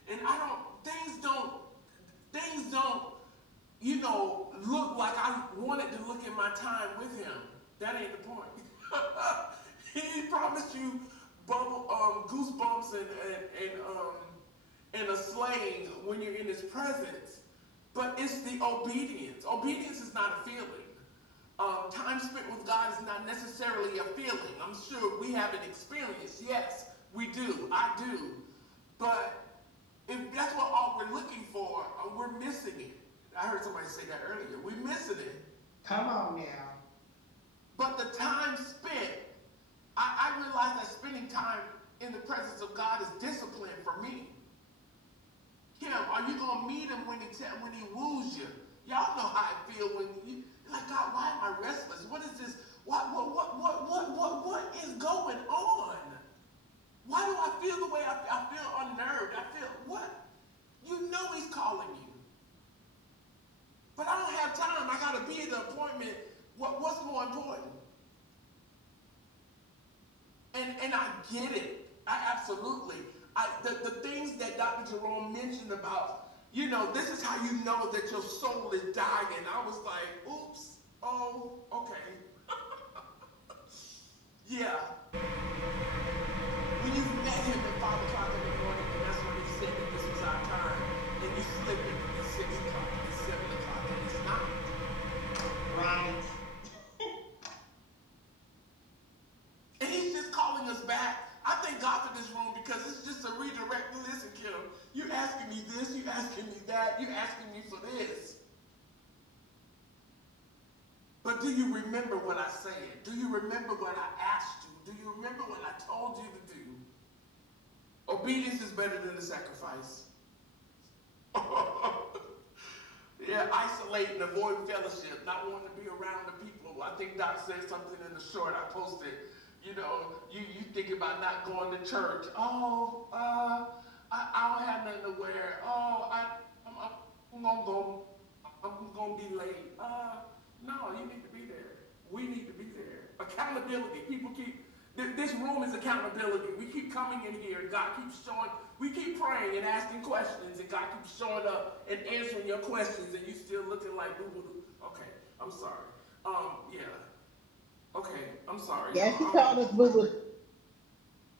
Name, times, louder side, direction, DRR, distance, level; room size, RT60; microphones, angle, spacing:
voice 1, 0.1-0.6 0.8-1.5 2.3-3.0 3.8-7.5 7.8-8.5 8.7-14.3 14.9-17.4 17.9-21.0 21.6-26.8 27.1-28.3 29.0-29.3 30.1-32.9 33.3-35.4 37.7-39.1 40.0-41.7 42.0-44.3 45.8-48.5 48.8-50.4 50.6-56.2 57.0-60.1 60.8-62.2 63.9-66.2 66.5-67.7 70.5-71.7 72.1-76.1 76.5-80.7 81.0-82.2 82.5-82.6 83.7-84.1 84.4-84.9 86.8-94.5 99.8-108.3 111.2-116.8 118.1-120.0 121.5-121.9 122.6-136.3 136.6-136.9 137.3-137.9 138.6-140.2 140.6-141.7 142.0-143.1 143.4-144.5 144.9-154.5 154.8-155.9 156.2-157.1 157.9-159.9, equal, 25° right, -4 dB, 2.4 m, -36 dB
voice 2, 35.8-36.8 95.3-97.1 97.4-97.5, left 2 dB, 30° left, -2 dB, 2.3 m, -37 dB
sound 1, 85.1-96.7, equal, 50° right, 1.4 m, -36 dB
voice 3, 158.9-160.1, right 2 dB, 10° right, 5 dB, 0.3 m, -25 dB
11.5 x 7.3 x 2.8 m, 0.82 s
head